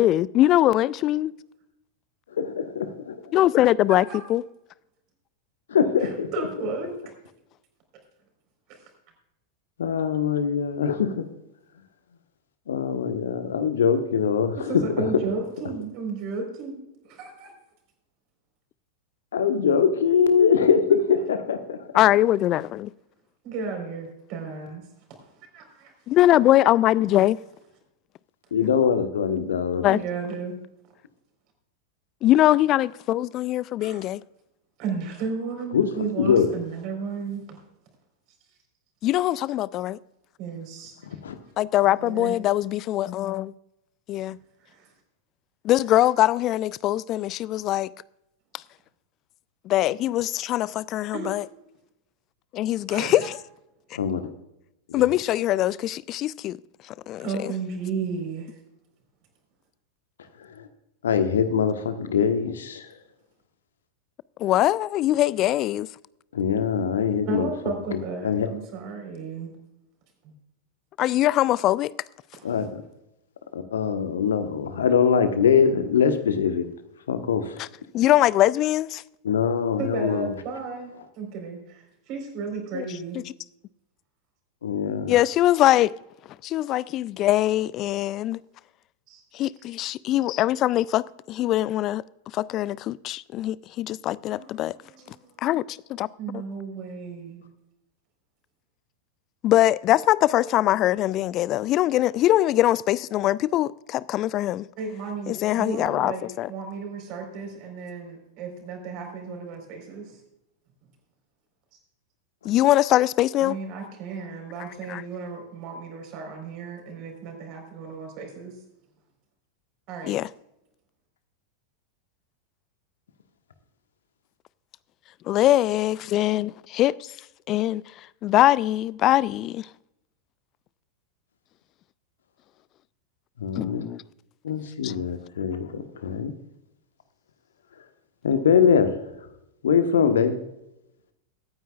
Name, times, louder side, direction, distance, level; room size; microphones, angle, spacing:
voice 1, 0.0-1.3 3.3-4.4 21.9-22.9 26.1-27.4 29.8-30.0 32.2-34.2 39.0-40.0 41.6-43.5 44.1-44.4 45.6-47.9 49.7-51.5 52.5-53.4 54.9-56.6 56.9-57.5 64.4-65.9 71.0-71.9 77.6-77.7 77.9-79.0 82.7-82.9 83.1-83.3 85.1-85.9 86.4-88.4 89.3-92.0 92.3-94.7 95.1-95.2 95.4-96.1 99.4-104.7 105.3-106.5 112.4-113.6 114.6-115.0 120.1-120.3 125.3-127.1 127.5-127.8 128.2-129.7 133.6-134.0 134.8-134.9, left 14 dB, 35° left, 0.3 m, -22 dB
voice 2, 2.3-3.2 5.7-6.3 9.8-11.2 12.7-15.1 19.3-21.9 28.5-29.8 35.7-35.9 36.2-36.5 41.2-41.4 54.0-54.2 55.0-55.1 60.6-60.7 61.0-62.9 66.3-67.5 67.9-68.5 72.4-72.8 73.5-76.7 77.1-77.6 79.2-80.3 84.6-85.1 133.4-133.8 134.4-136.3 138.2-138.9 139.6-140.4, left 7 dB, 65° left, 1.2 m, -22 dB
voice 3, 6.0-6.9 8.7-8.8 14.6-17.5 23.4-24.8 25.4-25.9 29.9-30.5 33.8-34.0 34.8-37.6 40.4-40.9 41.9-42.3 44.7-44.9 51.1-51.4 52.9-53.3 57.2-58.5 66.8-66.9 67.2-69.5 72.4-72.5 79.8-83.2 89.1-89.2 94.3-95.4 96.2-97.4 104.8-110.2 113.4-118.5 119.9-120.1, right 4 dB, 40° right, 4.2 m, -34 dB
23.0 x 9.2 x 2.4 m
figure-of-eight pair, 90°, 0 cm